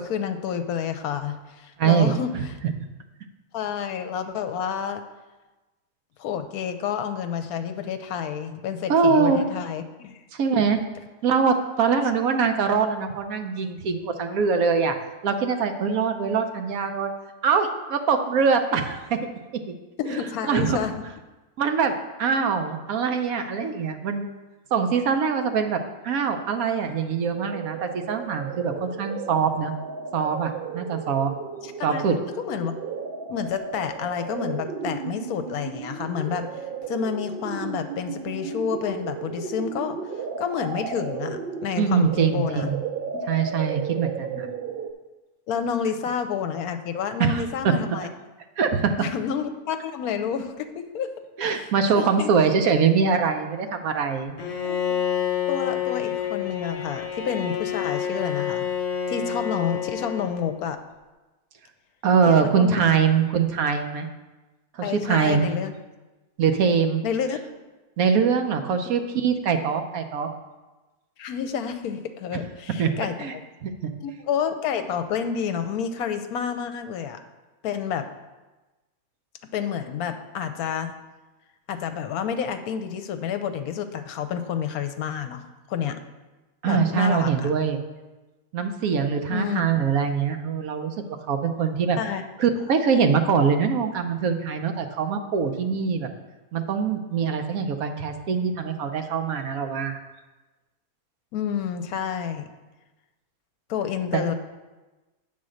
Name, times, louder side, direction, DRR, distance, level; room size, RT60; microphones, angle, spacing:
voice 1, 0.0-2.3 3.5-5.0 6.2-10.1 20.0-20.9 31.6-32.0 32.4-32.7 33.3-36.5 36.9-40.0 40.4-42.7 43.1-43.2 44.3-44.5 45.5-48.1 49.0-51.1 51.4-52.3 54.6-54.8 55.5-58.7 59.1-60.8 62.3-62.9 64.8-65.7 67.0-67.4 71.2-73.4 74.0-77.2 77.6-78.1 79.5-80.9 81.7-86.0 86.6-87.5 89.3-89.6 92.0-92.2 101.3-102.5 103.7-104.3, left 7 dB, 75° left, 8 dB, 1.1 m, -29 dB
voice 2, 1.8-2.4 8.9-9.4 10.3-10.8 11.2-15.0 15.2-17.1 17.4-19.2 19.7-19.8 20.1-20.9 21.6-24.3 24.7-29.7 30.1-31.3 31.8-32.2 41.8-42.8 43.3-44.5 47.2-47.7 48.6-49.0 51.4-54.3 62.0-64.1 64.7-65.5 66.4-67.0 68.0-70.3 72.8-72.9 73.2-73.3 73.6-73.9 86.6-87.8 88.5-90.9 91.3-92.0 92.4-96.1 96.5-100.0 104.1-104.2, right 6 dB, 70° right, 6 dB, 1.1 m, -23 dB
sound 1, 27.3-44.9, right 5 dB, 90° right, 0.5 m, -34 dB
Bowed string instrument, 54.4-60.7, left 8 dB, 50° left, 0.6 m, -28 dB
8.5 x 4.0 x 6.3 m, 1.2 s
omnidirectional pair, 1.6 m